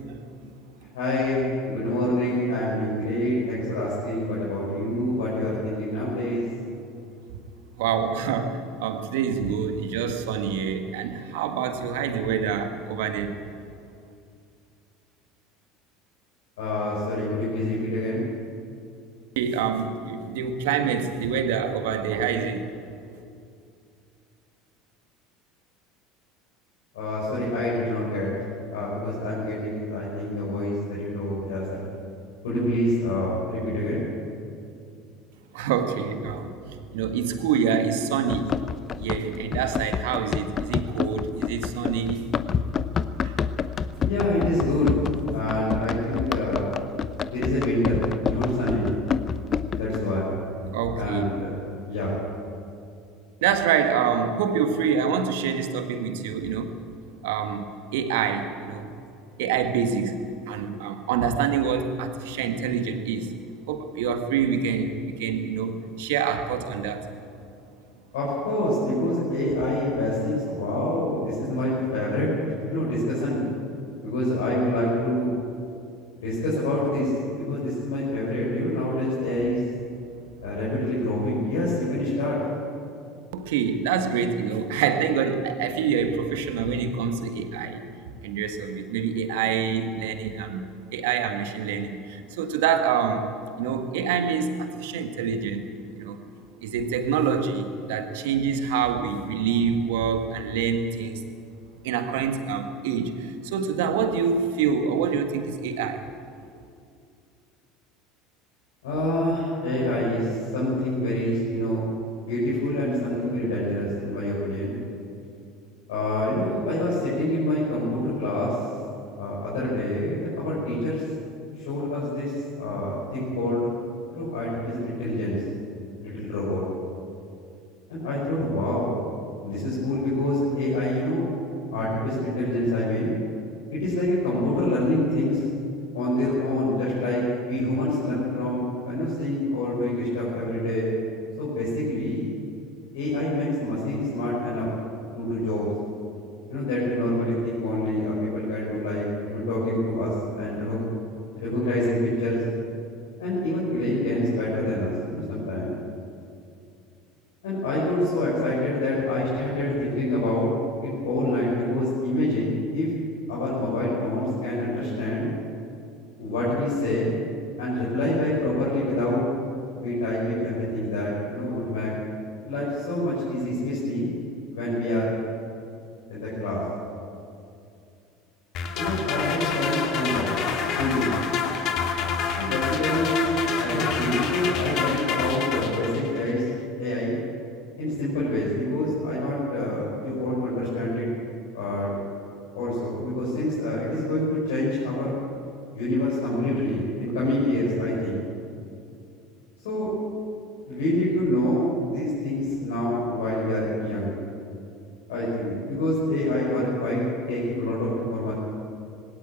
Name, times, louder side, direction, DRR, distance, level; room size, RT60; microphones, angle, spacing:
voice 1, 0.9-6.4 16.6-18.2 26.9-28.3 28.7-31.6 32.4-34.0 44.0-45.0 45.3-46.9 47.2-48.9 49.7-50.3 50.9-51.5 51.9-52.1 68.1-72.3 72.6-73.4 74.0-75.3 76.2-79.6 80.4-82.4 108.8-111.9 112.2-114.7 115.9-118.6 119.2-121.0 121.6-122.3 122.6-123.7 124.1-125.4 126.0-126.6 127.9-128.9 129.4-131.3 131.7-133.1 133.7-135.4 135.9-140.9 141.4-142.3 142.9-144.7 145.1-145.7 146.5-150.9 151.3-152.4 153.2-155.7 157.4-160.5 160.8-162.9 163.3-165.3 166.2-167.2 167.6-169.2 169.7-171.9 172.4-174.1 174.5-175.1 176.1-176.6 178.7-180.3 180.8-181.2 182.4-186.5 186.8-187.2 187.8-191.0 191.5-191.9 192.5-195.2 195.7-198.2 199.6-199.9 200.7-204.1 205.1-208.3, left 1 dB, 75° left, -7 dB, 5.9 m, -26 dB
voice 2, 7.8-13.4 19.4-22.6 35.5-36.5 36.9-38.7 39.0-42.3 43.2-43.4 45.6-45.7 50.7-51.3 53.4-56.7 57.2-57.7 57.9-58.9 59.4-60.2 60.5-63.4 63.7-67.1 83.3-87.9 88.2-93.3 93.6-95.7 96.0-96.2 96.6-101.2 101.8-106.1, right 7 dB, 70° right, 8 dB, 1.8 m, -26 dB
Run, 38.3-50.0, left 7 dB, 40° left, 0.9 m, -29 dB
sound 1, 178.5-186.3, left 6 dB, 55° left, 2.6 m, -28 dB
19.5 x 17.5 x 8.9 m, 2.5 s
hypercardioid pair, 75°, 0 cm